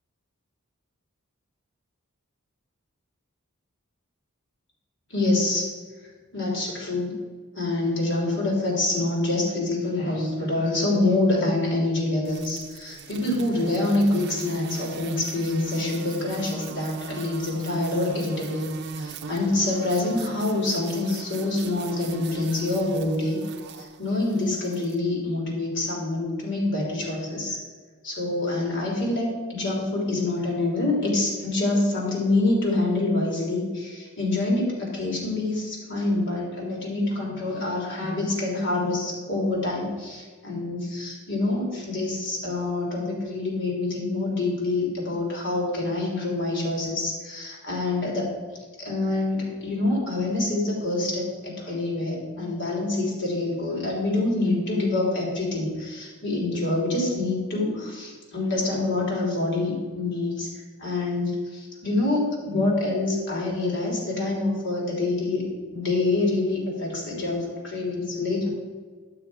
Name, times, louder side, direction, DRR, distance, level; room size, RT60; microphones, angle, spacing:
voice 1, 5.1-5.7 6.3-7.1 7.5-18.7 19.0-23.4 23.7-27.6 28.0-48.3 48.8-60.5 60.8-65.4 65.7-68.5, left 2 dB, 60° left, -2 dB, 3.5 m, -26 dB
sound 1, 12.2-25.0, right 4 dB, 55° right, 0.6 m, -39 dB
12.0 x 6.7 x 4.9 m, 1.5 s
head